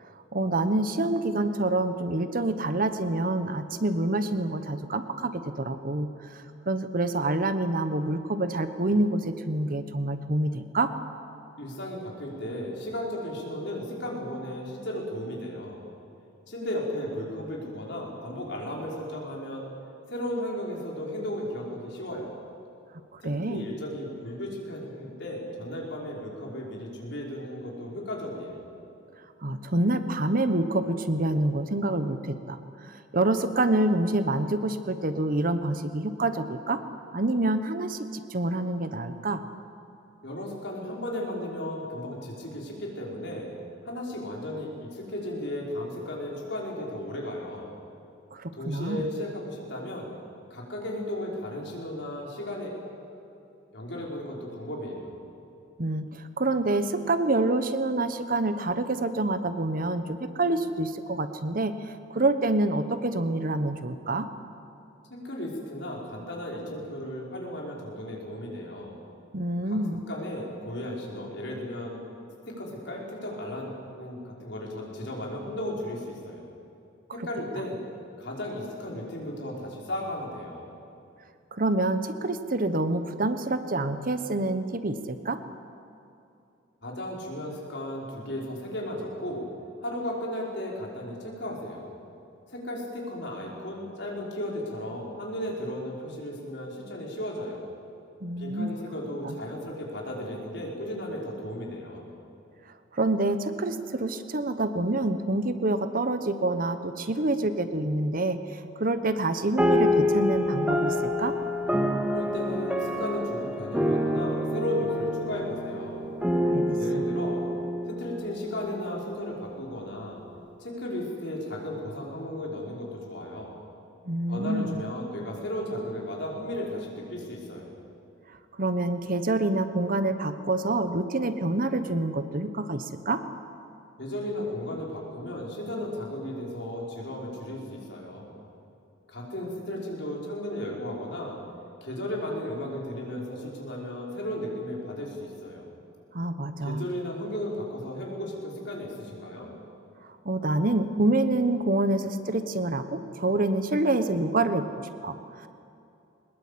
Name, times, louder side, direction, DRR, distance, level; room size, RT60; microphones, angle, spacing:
voice 1, 0.0-6.4 6.7-10.9 23.1-23.7 29.4-36.8 37.1-39.4 48.3-49.1 55.8-64.3 69.3-70.0 81.5-85.4 98.2-98.7 99.2-99.3 102.9-111.3 116.5-117.0 124.0-124.8 128.5-133.2 146.1-146.8 150.2-155.5, right 2 dB, 45° right, 10 dB, 1.1 m, -27 dB
voice 2, 11.6-15.8 16.5-19.7 20.1-22.3 23.2-28.6 40.2-43.5 43.8-47.7 48.5-50.1 50.5-52.7 53.7-55.1 65.1-69.0 69.6-69.8 70.1-72.0 72.4-76.4 77.1-77.8 78.2-80.6 86.8-89.5 89.8-91.8 92.5-97.6 98.4-102.1 112.1-116.0 116.7-117.4 117.9-120.2 120.6-123.6 124.3-127.7 134.0-138.4 139.1-141.4 141.8-145.7 146.6-149.5, left 1 dB, 65° left, -2 dB, 5.5 m, -35 dB
sound 1, 109.6-119.3, equal, 5° right, 1.7 m, -27 dB
22.0 x 20.5 x 8.6 m, 2.6 s
head